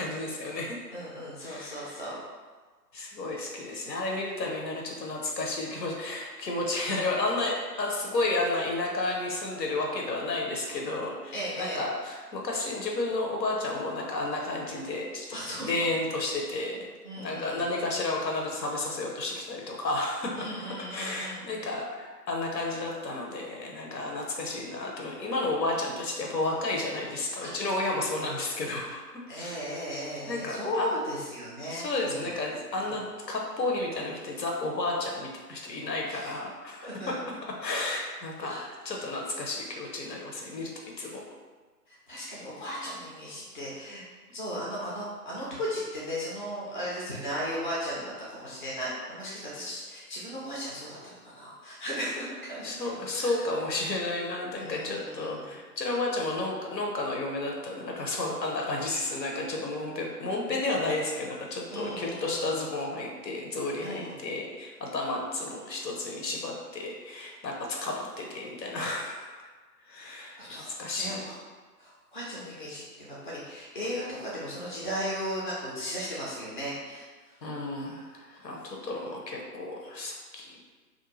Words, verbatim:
感じですよね。うんうん、そうそうそう。すごい好きですね。あれ見るたびになんかちょっと懐かしい気持ち、気持ちになる。あんな、あ、すごいあんな田舎に住んでるわけではないですけど、ええ、なんか昔自分のおばあちゃんもなんかあんな感じでちょっとでーんとしてて、うん、なんか何かしらを必ず食べさせようとしてきたりとか、なんかあんな感じだったので、なんか懐かしいなと。今のおばあちゃんたちってやっぱ若いじゃないですか。うちの親もそうなんですけど。ええ、なんかそうですよね。そうです。なんかあんな割烹着みたいなの着てザ・おばあちゃんみたいな人いないからなんかちょっと懐かしい気持ちになりますね、見るといつも。確かにおばあちゃんのイメージってそう、あのあのあの当時ってね、そのあれですよね、ああいうおばあちゃんだったかもしれない。もしかしたら私自分のおばあちゃんそうだったのかなそうそうかもしれないな。なんかちょっとうちのおばあちゃんも農農家の嫁だったんで、なんかそうあんな感じです。なんかちょっともんぺもんぺではないですけど、なんかちょっとキュッとしたズボン履いて草履履いて頭つも一つに縛ってなんかつかまっててみたいな懐かしい。おばあちゃんのイメージってやっぱり映画とかでもその時代をなんか映し出してますよね。うん、トトロも結構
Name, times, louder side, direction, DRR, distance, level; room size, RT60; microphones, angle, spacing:
voice 1, 0.0-0.8 1.4-2.0 2.9-15.3 15.6-16.8 17.2-20.5 20.9-29.0 29.3-29.6 30.3-30.9 31.7-37.1 37.6-40.7 41.0-41.2 52.6-69.3 69.9-70.4 70.8-71.2 77.4-80.6, left 2 dB, 90° left, 0 dB, 0.8 m, -32 dB
voice 2, 0.9-2.2 11.3-11.8 15.3-15.7 17.0-17.6 20.3-21.8 27.4-27.9 29.3-32.3 32.8-33.0 36.1-36.3 36.8-37.2 38.4-38.6 41.0-41.1 41.9-44.0 44.3-53.3 54.5-55.5 61.7-62.5 63.8-64.2 70.4-71.3 71.8-77.1, equal, 35° left, -7 dB, 0.4 m, -36 dB
2.5 x 2.1 x 3.0 m, 1.4 s
figure-of-eight pair, 145°, 49 cm